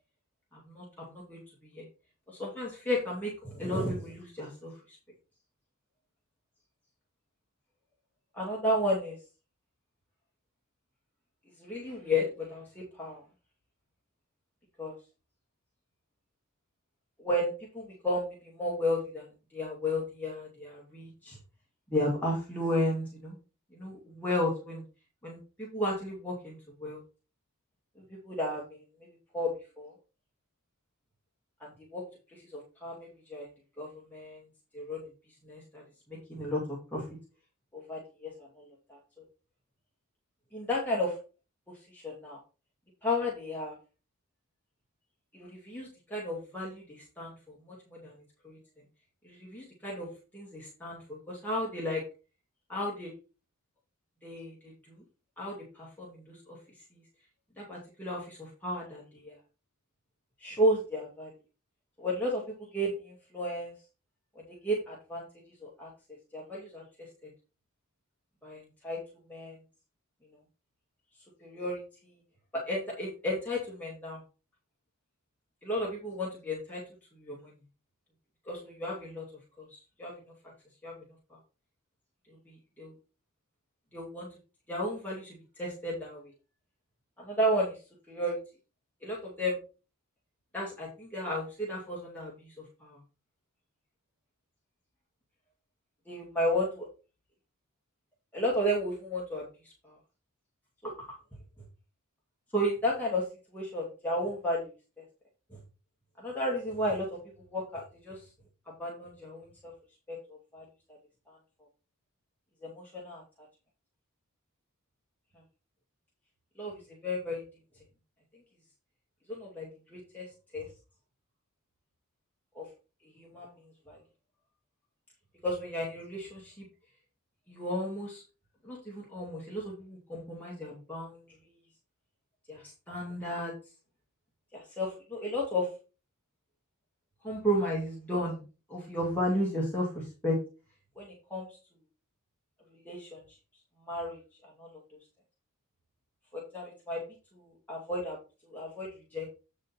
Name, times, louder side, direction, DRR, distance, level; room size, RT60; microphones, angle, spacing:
voice 1, 0.5-1.9 2.3-5.0 8.3-9.2 11.6-13.2 14.8-14.9 17.2-19.3 19.5-21.4 21.9-23.3 23.7-24.8 25.2-27.0 28.2-28.8 29.3-29.9 31.6-32.0 32.3-33.5 33.8-34.4 34.7-35.0 35.4-35.8 36.1-36.6 36.9-37.1 37.7-39.0 40.5-41.2 41.9-42.4 43.0-43.8 45.3-48.1 48.4-48.6 49.2-52.0 52.7-53.1 54.2-55.0 55.4-56.6 57.6-59.4 60.4-61.3 62.0-63.7 64.5-65.2 65.6-65.9 66.3-67.3 68.4-69.0 69.3-69.6 71.4-71.8 72.5-74.2 75.6-76.8 77.2-77.5 78.5-79.3 79.6-80.2 80.8-80.9 82.5-82.9 83.9-84.3 84.7-86.3 87.2-87.8 88.1-88.4 89.0-89.6 90.5-93.0 96.1-96.9 98.3-99.9 100.8-101.2 102.5-103.2 103.5-104.7 105.0-105.1 106.2-107.2 107.5-108.2 108.7-109.7 110.1-110.2 110.5-110.6 111.3-111.4 112.6-113.2 116.6-117.4 119.3-120.7 122.6-122.7 123.1-123.5 123.9-124.0 125.4-126.6 127.5-128.2 128.6-131.2 132.5-133.5 134.5-135.7 137.2-138.4 138.7-140.4 141.0-141.5 142.8-143.2 143.9-144.7 146.3-147.0 147.3-148.2 148.4-149.3, left 1 dB, 10° left, -5 dB, 2.3 m, -33 dB
8.9 x 5.2 x 4.3 m, 0.32 s
head